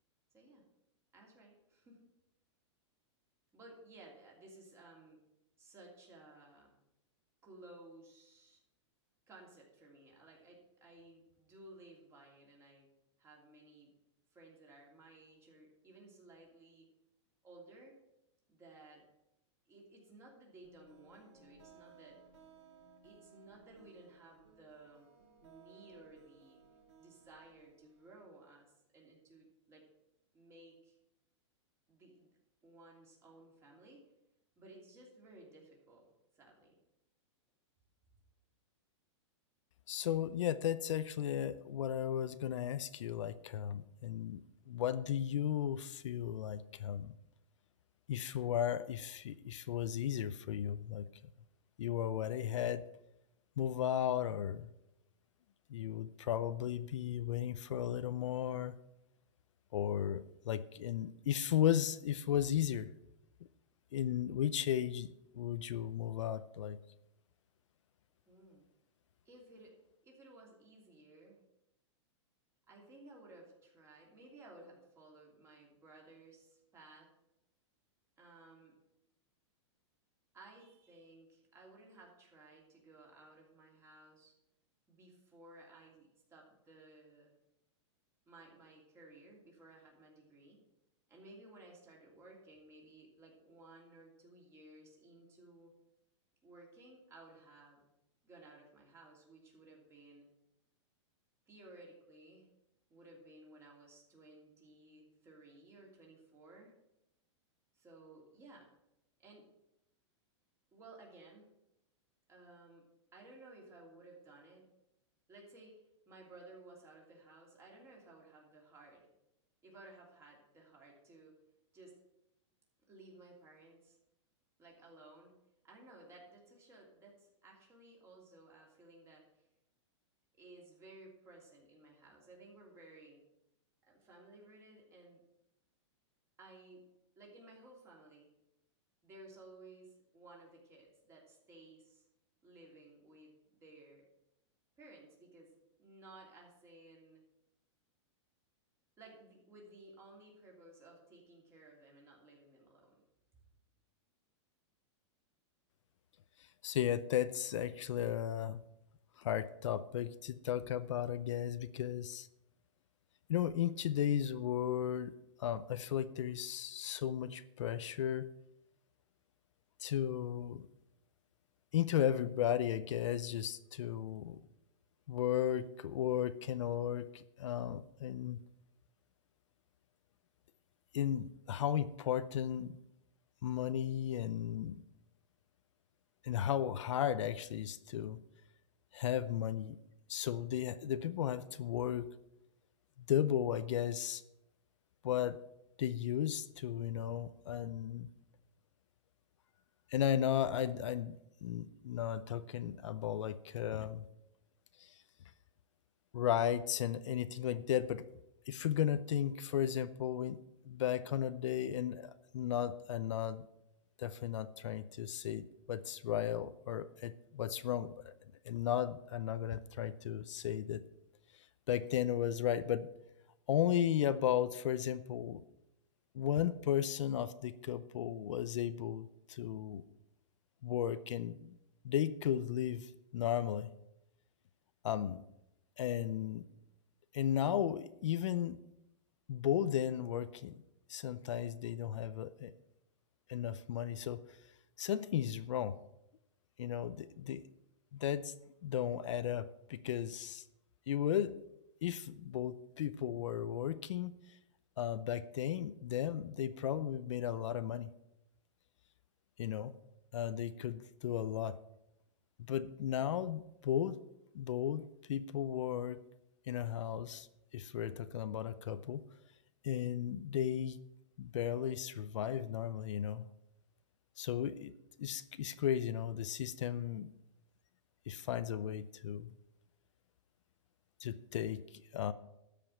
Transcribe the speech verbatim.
So yeah, I was right. But yeah, this is um, such a close concept for me. Like I, I do live by it, and I have many friends that are my age or even slightly older that it, it's not that they don't want to. It's not that it's not that we don't have the need or the desire to grow us and, and to like make the one's own family, but it's just very difficult, sadly. So yeah, that's actually uh, what I was gonna ask you. Like, um, and what do you feel like um, if you are if if it was easier for you, like you already had move out, or you would probably be waiting for a little more, or like in if it was if it was easier, in which age would you move out? Like, Hmm. If it if it was easier, I think I would have tried. Maybe I would have followed my brother's path. Um, I think I wouldn't have tried to go out of my house before I stopped the my my career, before I had my degree. And maybe when I started working, maybe like one or two years into working, I would have gone out of my house, which would have been theoretically would have been when I was twenty-three or twenty-four. So, yeah. And well, again, um I don't know if I would have done it. Let's say my brother was out of the house. I don't know if I would have the heart. If I would have had the heart to just leave my parents like alone. I don't know. That that's actually that's actually also a feeling that is very present in my house. I think we're very uh, family rooted, and I like in my whole family. There's always one of the kids that stays living with their parents, because not as in like the, with the only purpose of taking care of them and not leaving them alone. so yeah, that's actually a hard topic to talk about, I guess, because you know, in today's world, um, I feel like there is so much pressure to into everybody, I guess, just to work, work, and work, um, and in how important money and and how hard actually is to have money. So they the people have to work double, I guess, what they used to, you know, and and I know I I not talking about like uh, rights and anything like that, but if you're gonna think, for example, when back on a day, and not and not definitely not trying to say what's right or it, what's wrong, and not I'm not gonna try to say that back then it was right, but only about, for example, one person of the couple was able to work and they could live normally. Um, and and now even both then working, sometimes they don't have uh enough money. So something is wrong. You know, the, the that's don't add up, because you would if both people were working uh, back then, them they probably made a lot of money. You know, uh, they could do a lot. But now both both people work in a house. If we're talking about a couple, and they barely survive normally, you know. So it, it's it's crazy, you know. The system, it finds a way to to take. Uh,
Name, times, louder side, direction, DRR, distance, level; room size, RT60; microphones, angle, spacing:
voice 1, 1.1-2.1 3.5-5.2 5.6-6.7 7.4-8.6 9.3-12.9 13.2-13.9 14.3-16.9 17.4-17.9 18.5-19.0 19.7-22.2 23.0-26.6 27.0-28.7 28.9-29.8 30.3-31.0 31.9-32.3 32.6-34.0 34.6-36.0 36.3-36.7 68.3-68.7 69.2-69.7 70.0-71.4 72.7-77.1 78.2-78.7 80.3-84.3 84.9-87.3 88.3-90.6 91.1-95.7 96.4-97.8 98.2-100.3 101.5-102.5 102.9-106.7 107.7-108.7 109.2-109.5 110.7-111.5 112.3-112.8 113.1-114.6 115.3-119.0 119.6-121.4 121.7-121.9 122.9-124.0 124.6-125.3 125.6-129.4 130.4-133.2 133.9-135.2 136.4-136.8 137.2-138.3 139.0-142.0 142.4-143.3 143.6-144.0 144.8-147.2 149.0-152.9, right 2 dB, 15° right, -2 dB, 2.9 m, -57 dB
sound 1, 20.6-28.2, right 6 dB, 65° right, 4.4 m, -62 dB
voice 2, 39.9-47.1 48.1-51.1 51.8-52.8 53.6-54.7 55.7-58.8 59.7-62.9 63.9-66.8 156.6-158.6 159.2-162.3 163.3-165.1 165.4-168.3 169.8-170.7 171.7-174.4 175.1-178.4 180.9-182.8 183.4-184.8 186.2-188.2 188.9-189.8 190.1-192.1 193.0-194.2 195.0-195.4 195.8-198.1 199.9-204.1 204.8-204.9 206.1-208.0 208.5-210.4 210.6-213.5 214.0-218.1 218.4-220.8 221.7-222.9 223.5-225.4 226.1-229.8 230.6-231.6 231.8-233.7 234.8-235.2 235.8-236.5 237.1-238.6 239.3-240.6 240.9-242.5 243.3-244.2 244.8-245.8 246.6-247.4 247.9-248.3 248.6-250.4 250.9-251.4 251.8-254.2 254.8-257.9 259.4-259.7 260.1-261.6 262.5-264.0 264.3-266.0 266.5-267.3 267.5-269.0 269.6-270.8 271.2-273.3 274.2-274.7 275.0-277.1 278.1-279.3 281.0-282.1, left 10 dB, 75° left, 14 dB, 0.6 m, -35 dB
13.0 x 5.2 x 7.7 m, 0.87 s
supercardioid pair, 160°, 16 cm